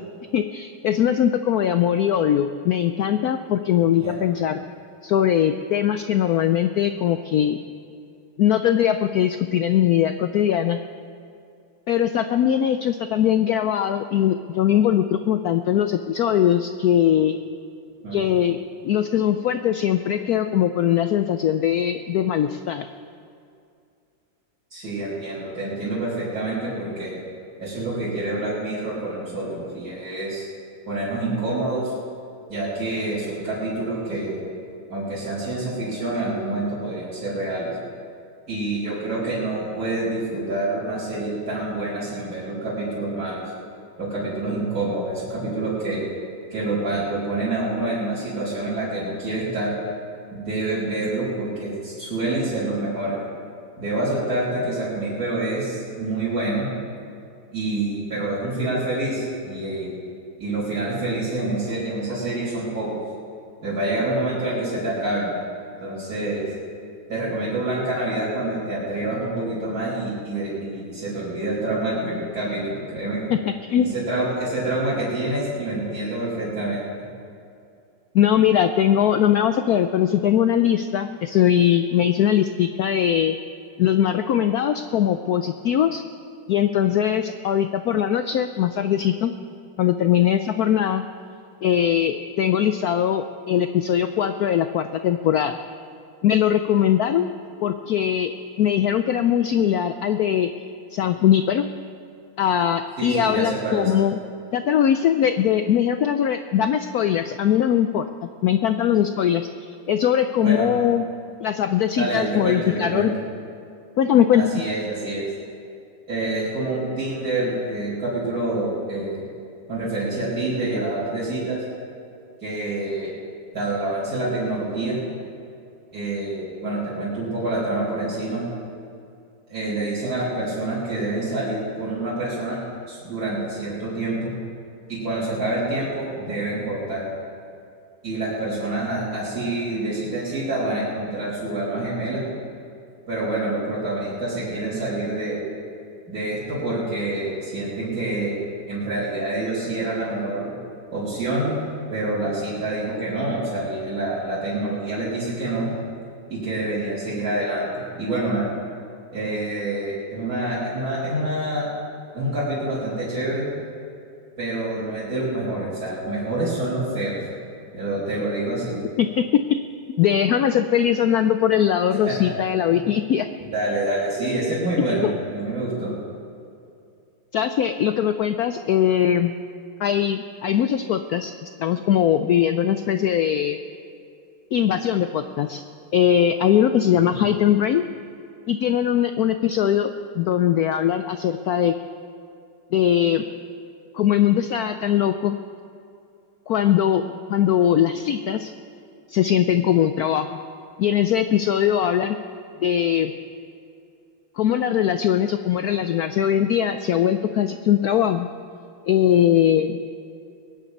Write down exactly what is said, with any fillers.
Es un asunto como de amor y odio. Me encanta porque me obliga a pensar sobre temas que normalmente como que no tendría por qué discutir en mi vida cotidiana, pero está tan bien hecho, está tan bien grabado y yo me involucro como tanto en los episodios que, Mm. que los que son fuertes siempre quedo como con una sensación de, de malestar. Sí, entiendo, te entiendo perfectamente porque eso es lo que quiere Black Mirror con nosotros y es ponernos incómodos, ya que son capítulos que, aunque sean ciencia ficción, en algún momento podrían ser reales. Y yo creo que no puedes disfrutar una serie tan buena sin ver los capítulos malos, los capítulos incómodos, esos capítulos que, que lo, pa- lo ponen a uno en una situación en la que no quiere estar. Debes verlos porque suelen ser los mejores. Debo aceptarte que San Junípero es muy bueno, y, pero es un final feliz y, y los finales felices en, ese- en esa serie son pocos. Les va a llegar un momento en el que se te acaben. Entonces, te recomiendo Blanca Navidad cuando te atrevas un poquito más y, y, de- y se te olvida el trauma del primer capítulo. Créeme que ese trauma, ese trauma que tienes lo entiendo perfectamente. No, mira, tengo, no me vas a creer, pero sí tengo una lista, estoy, me hice una listica de los más recomendados como positivos y entonces ahorita por la noche, más tardecito, cuando termine esta jornada, eh, tengo listado el episodio cuatro de la cuarta temporada. Me lo recomendaron porque me dijeron que era muy similar al de San Junípero, ah, Sí, y sí, ya sé habla cuál es. como, ya te lo viste, de, de- me dijeron que era sobre, dame spoilers, a mí no me importa, me encantan los spoilers, es sobre Bueno, cómo las apps de dale, citas te cuento, yo te modificaron, cuento. cuéntame, cuéntame. Así es, así es. Eh, es como un Tinder, eh, un capítulo eh, con referencia a Tinder y a las apps de citas, que dado el avance de la tecnología, eh, bueno, te cuento un poco la trama por encima. Eh, le dicen a las personas que deben salir con una persona durante cierto tiempo y cuando se acabe el tiempo deben cortar. Y las personas a- así de cita en cita van a encontrar su alma gemela, pero bueno, los protagonistas se quieren salir de, de esto porque sienten que en realidad ellos sí eran la mejor opción, pero la cita dijo que no, o sea, la, la tecnología les dice que no y que deberían seguir adelante. Y bueno, nada, eh, es una, es una, es una, es un capítulo bastante chévere, pero no es de los mejores, o sea, los mejores son los feos, te lo, te lo digo así. Déjame ser feliz andando por el lado rosita de la vida. Dale, dale, sí, ese es muy bueno, a mí me gustó. Sabes que lo que me cuentas, eh, hay, hay muchos podcasts, estamos como viviendo una especie de invasión de podcasts. Eh, hay uno que se llama Height and Brain y tienen un, un episodio donde hablan acerca de, de cómo el mundo está tan loco cuando, cuando las citas se sienten como un trabajo. Y en ese episodio hablan de cómo las relaciones o cómo relacionarse hoy en día se ha vuelto casi que un trabajo. Eh,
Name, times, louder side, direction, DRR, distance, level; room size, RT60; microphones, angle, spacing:
voice 1, 0.3-4.6 5.0-7.6 8.4-10.8 11.9-17.4 18.1-18.6 18.8-22.9 73.3-73.9 78.1-83.4 83.8-86.0 86.5-89.3 89.8-91.0 91.6-95.6 96.2-97.3 97.6-98.3 98.6-100.5 100.9-101.6 102.4-104.2 104.5-108.1 108.4-111.1 111.4-113.1 114.0-114.4 169.0-169.4 170.0-173.3 175.0-175.1 177.3-179.3 179.8-183.6 184.5-185.6 185.9-187.8 188.5-191.7 192.7-193.2 193.9-195.4 196.5-197.0 197.3-198.5 199.1-200.3 200.8-202.2 202.6-203.1 204.4-208.3 208.9-209.8, left 10 dB, 85° left, 9 dB, 0.8 m, -20 dB
voice 2, 24.7-27.1 27.6-30.4 30.9-31.9 32.5-34.4 34.9-37.7 38.5-43.4 44.0-46.0 46.5-49.7 50.3-53.2 53.8-56.7 57.5-59.9 60.4-62.9 63.6-65.3 65.8-66.4 67.1-73.2 73.7-76.9 103.0-103.9 110.4-110.8 112.0-113.1 114.4-115.3 116.1-119.2 119.7-121.6 122.4-123.1 123.5-125.0 125.9-128.4 129.5-132.6 132.9-134.3 134.9-137.0 138.0-142.2 143.1-145.4 146.1-148.3 148.7-150.5 150.9-151.5 151.9-155.7 156.3-157.7 158.0-158.5 159.1-161.7 162.1-163.4 164.4-167.2 167.7-168.8 172.1-172.2 173.5-175.0 175.3-175.9, right 2 dB, 45° right, -9 dB, 5.5 m, -27 dB
22.5 x 10.5 x 5.3 m, 2.4 s
omnidirectional pair, 2.2 m